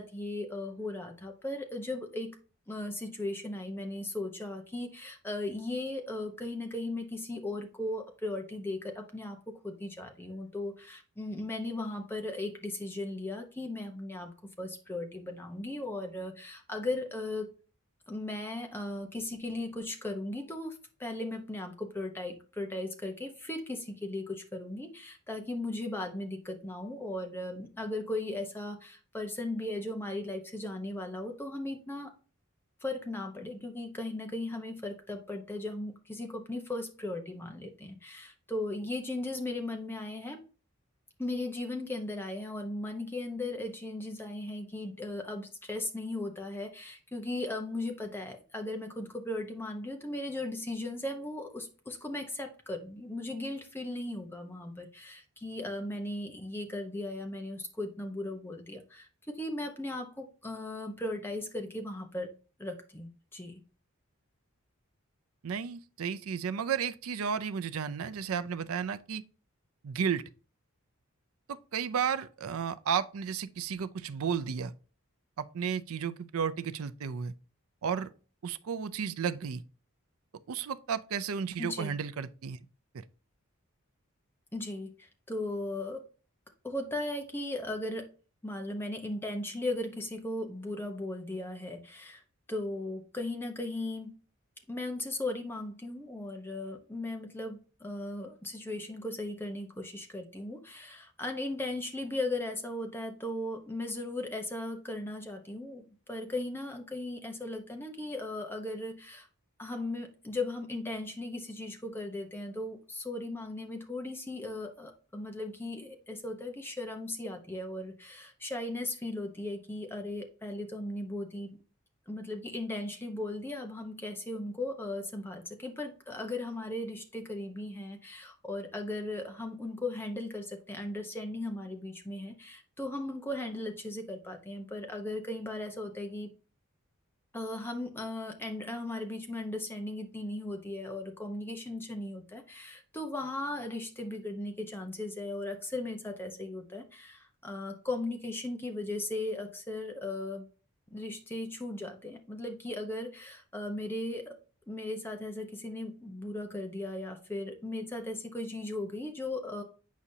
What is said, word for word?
ये अ, हो रहा था पर जब एक अ, सिचुएशन आई मैंने सोचा कि अ, ये अ, कहीं न कहीं मैं किसी और को प्रायोरिटी देकर अपने आप को खोती जा रही हूँ। तो उम, मैंने वहाँ पर एक डिसीज़न लिया कि मैं अपने आप को फर्स्ट प्रायोरिटी बनाऊँगी और अगर अ, मैं अ, किसी के लिए कुछ करूँगी तो फ पहले मैं अपने आप को प्रायोरटाइ प्रायोरिटाइज़ करके फिर किसी के लिए कुछ करूँगी, ताकि मुझे बाद में दिक्कत ना हो और अ, अगर कोई ऐसा पर्सन भी है जो हमारी लाइफ़ से जाने वाला हो तो हमें इतना फ़र्क ना पड़े क्योंकि कहीं न कहीं हमें फ़र्क तब पड़ता है जब हम किसी को अपनी फर्स्ट प्रायोरिटी मान लेते हैं। तो ये चेंजेज़ मेरे मन में आए हैं, मेरे जीवन के अंदर आए हैं और मन के अंदर चेंजेस आए हैं कि अ, अब स्ट्रेस नहीं होता है क्योंकि अ, मुझे पता है अगर मैं खुद को प्रायोरिटी मान रही हूँ तो मेरे जो डिसीजंस हैं वो उस उसको मैं एक्सेप्ट करूँगी। मुझे गिल्ट फील नहीं होगा वहाँ पर कि अ, मैंने ये कर दिया या मैंने उसको इतना बुरा बोल दिया क्योंकि मैं अपने आप को अ, प्रायोरिटाइज़ करके वहाँ पर रखती हूँ। जी। नहीं, सही चीज़ है, मगर एक चीज़ और ही मुझे जानना है, जैसे आपने बताया ना कि गिल्ट, तो कई बार अ, आपने जैसे किसी को कुछ बोल दिया, अपने चीज़ों की प्रायोरिटी के चलते हुए और उसको वो चीज़ लग गई, तो उस वक़्त आप कैसे उन चीज़ों को जी। हैंडल करती हैं फिर? जी, तो होता है कि अगर मान लो मैंने इंटेंशनली अगर किसी को बुरा बोल दिया है, तो कहीं न कहीं मैं उनसे सॉरी माँगती हूँ और अ, मैं मतलब अ, सिचुएशन को सही करने की कोशिश करती हूँ। अनइंटेंशनली भी अगर ऐसा होता है तो मैं ज़रूर ऐसा करना चाहती हूँ, पर कहीं न कहीं ऐसा लगता है ना कि अ, अगर हम जब हम इंटेंशनली किसी चीज़ को कर देते हैं तो सॉरी माँगने में थोड़ी-सी अ अ, मतलब कि ऐसा होता है कि शर्म सी आती है और शाइनेस फ़ील होती है कि अरे! पहले तो हमने बहुत ही मतलब कि इंटेंशनली बोल दिया, अब हम कैसे उनको अ, सँभाल सकें। पर अगर हमारे रिश्ते करीबी हैं और अगर हम उनको हैंडल कर सकते हैं, अंडरस्टैंडिंग हमारे बीच में है, तो हम उनको हैंडल अच्छे से कर पाते हैं। पर अगर कई बार ऐसा होता है कि अ, हम अ, एंड हमारे बीच में अंडरस्टैंडिंग इतनी नहीं होती है और कम्युनिकेशन अच्छा नहीं होता है, तो वहाँ रिश्ते बिगड़ने के चांसेस है और अक्सर मेरे साथ ऐसा ही होता है। अ, कम्युनिकेशन की वजह से अक्सर अ, रिश्ते छूट जाते हैं। मतलब कि अगर अ, मेरे मेरे साथ ऐसा किसी ने बुरा कर दिया या फिर मेरे साथ ऐसी कोई चीज़ हो गई जो अ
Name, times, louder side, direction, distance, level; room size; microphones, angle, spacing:
voice 1, 0.0-2.3 2.7-17.5 18.1-32.1 32.8-40.4 41.2-62.3 62.6-63.6 81.6-82.0 84.5-86.0 86.6-88.1 88.4-92.2 92.5-94.2 94.7-109.3 109.6-121.6 122.1-136.3 137.3-150.4 150.9-154.4 154.7-159.6, left 2 dB, 10° left, 0.9 m, -37 dB
voice 2, 65.4-69.2 69.8-70.3 71.5-74.7 75.4-77.3 77.8-78.1 78.4-79.6 80.5-82.6, right 7 dB, 75° right, 0.4 m, -33 dB
8.3 x 4.9 x 2.8 m
head